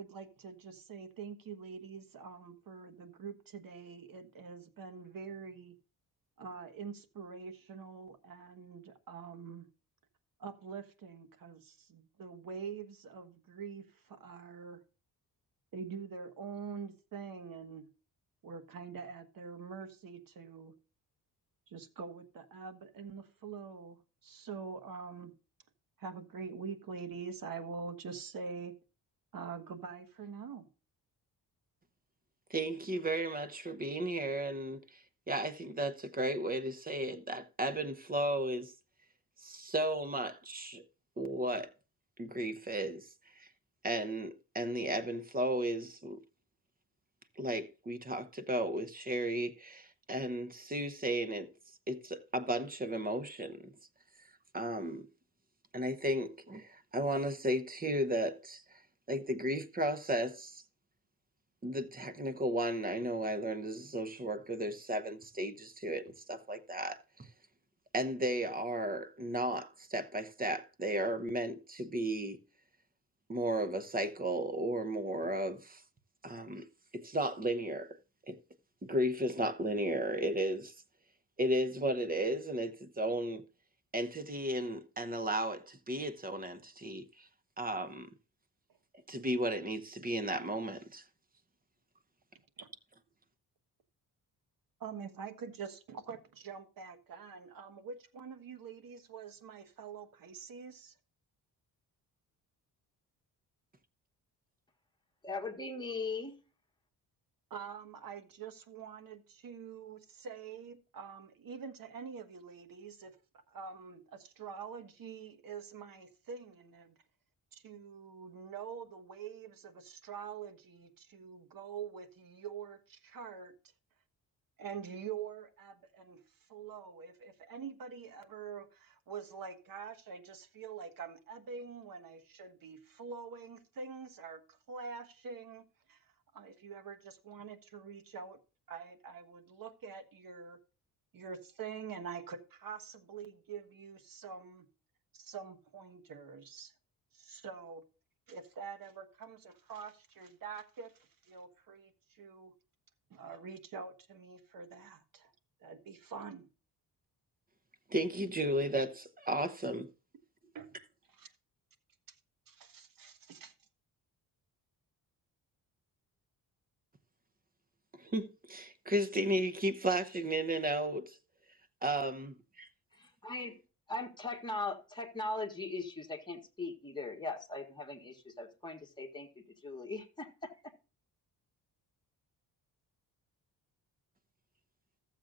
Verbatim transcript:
I'd like to just say thank you, ladies, um, for the group today. It has been very uh, inspirational and um, uplifting because the waves of grief are, they do their own thing, and we're kind of at their mercy to just go with the ebb and the flow. So um, have a great week, ladies. I will just say uh, goodbye for now. Thank you very much for being here. And yeah, I think that's a great way to say it. That ebb and flow is so much what grief is. And and the ebb and flow is, like we talked about with Sherry and Sue saying, it's it's a bunch of emotions. Um, and I think I want to say too that like the grief process, the technical one, I know I learned as a social worker, there's seven stages to it and stuff like that. And they are not step by step. They are meant to be more of a cycle or more of, um, it's not linear. It, grief is not linear. It is, it is what it is, and it's its own entity, and, and allow it to be its own entity, um, to be what it needs to be in that moment. Um, if I could just quick jump back on, um, which one of you ladies was my fellow Pisces? That would be me. Um, I just wanted to say, um, even to any of you ladies, if um, astrology is my thing, and to know the waves of astrology, to go with your chart and your ebb and flow. If if anybody ever was like, gosh, I just feel like I'm ebbing when I should be flowing, things are clashing. Uh, if you ever just wanted to reach out, I, I would look at your your thing, and I could possibly give you some some pointers. So if that ever comes across your docket, feel free to uh, reach out to me for that. That'd be fun. Thank you, Julie. That's awesome. Christina, you keep flashing in and out. Um, I I'm techno technology issues. I can't speak either. Yes, I'm having issues. I was going to say thank you to Julie.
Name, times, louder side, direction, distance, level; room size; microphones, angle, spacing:
voice 1, 0.0-5.8 6.4-9.7 10.4-14.8 15.7-17.9 18.4-20.7 21.7-25.3 26.0-28.8 29.3-30.6 92.6-92.7 94.8-101.0 107.5-117.0 117.5-123.5 124.6-126.2 126.5-136.1 136.3-138.4 138.7-140.6 141.1-144.7 145.1-146.7 147.1-147.8 148.3-152.5 153.1-155.3 155.6-156.5 160.5-160.7 161.1-161.3 162.1-162.2 162.5-163.5, right 6 dB, 60° right, 1.4 m, -45 dB
voice 2, 32.5-38.7 39.4-40.8 41.2-41.7 42.2-43.1 43.4-43.5 43.8-46.2 47.4-51.5 51.9-53.7 54.5-55.1 55.7-58.8 59.1-60.6 61.6-67.3 67.9-72.4 73.3-75.8 76.2-76.7 76.9-78.0 78.3-78.4 78.8-80.7 81.4-83.4 83.9-87.3 87.6-88.1 89.1-91.0 157.9-159.9 168.0-171.2 171.8-172.7, right 1 dB, 25° right, 0.9 m, -34 dB
voice 3, 105.2-106.4 172.9-173.6 173.9-180.7, left 3 dB, 10° left, 1.7 m, -40 dB
14.5 x 7.4 x 2.5 m
cardioid pair, 110°, 38 cm